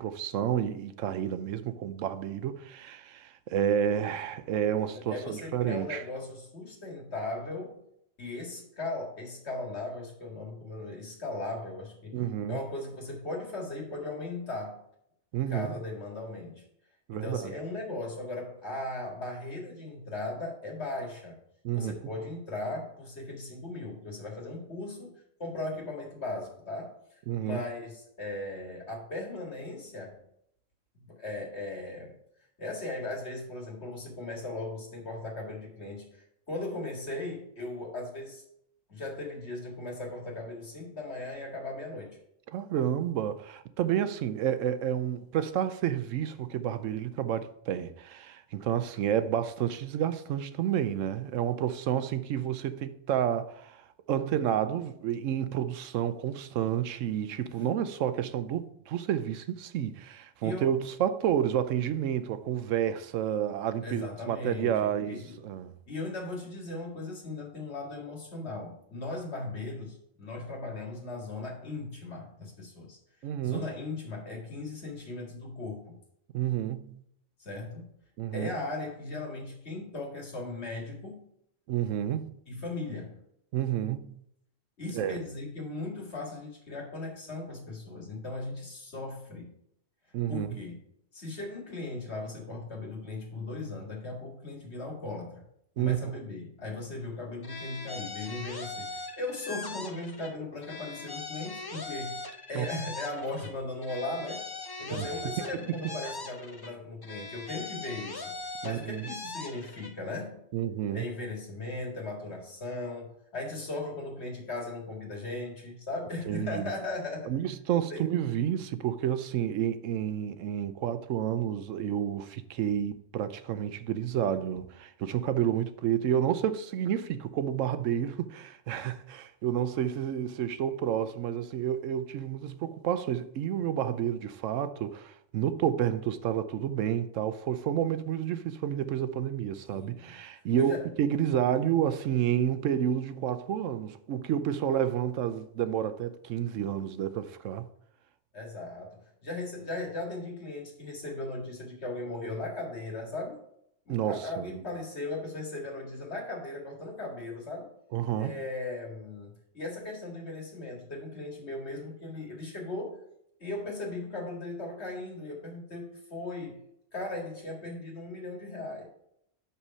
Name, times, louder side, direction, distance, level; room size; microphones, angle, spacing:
voice 1, 0.0-6.0 12.1-12.6 15.3-15.7 17.1-17.5 21.6-21.9 27.3-27.6 42.5-53.8 54.1-65.7 73.2-73.6 76.3-77.0 78.2-78.5 81.7-82.3 83.5-84.2 84.9-85.2 90.1-90.6 95.8-96.0 102.5-102.7 105.0-105.3 106.0-106.1 108.6-109.1 110.5-111.0 116.3-116.7 117.2-140.7 141.0-147.7 153.9-154.6 157.9-158.4, right 10 dB, 80° right, 0.9 m, -30 dB
voice 2, 4.8-7.8 8.2-12.2 12.5-14.8 15.5-16.6 17.1-21.4 21.7-25.1 25.4-26.9 27.4-30.2 31.1-32.1 32.6-38.4 38.9-42.2 57.5-57.7 60.4-60.7 63.8-65.3 65.9-73.0 73.4-76.0 77.4-77.9 78.3-81.2 82.5-83.2 84.8-89.5 90.3-90.8 91.1-95.4 95.8-102.2 102.5-104.5 104.8-108.3 108.6-110.4 110.9-117.3 117.9-118.0 139.7-140.2 140.5-140.8 148.3-153.4 153.9-157.7 158.2-163.0 163.4-166.6 166.9-168.8, left 2 dB, 55° left, 2.2 m, -38 dB
sound 1, 97.4-100.3 100.6-103.5 103.8-106.7 107.0-109.9, left 3 dB, 30° left, 0.4 m, -41 dB
5.7 x 5.6 x 5.4 m
omnidirectional pair, 1.3 m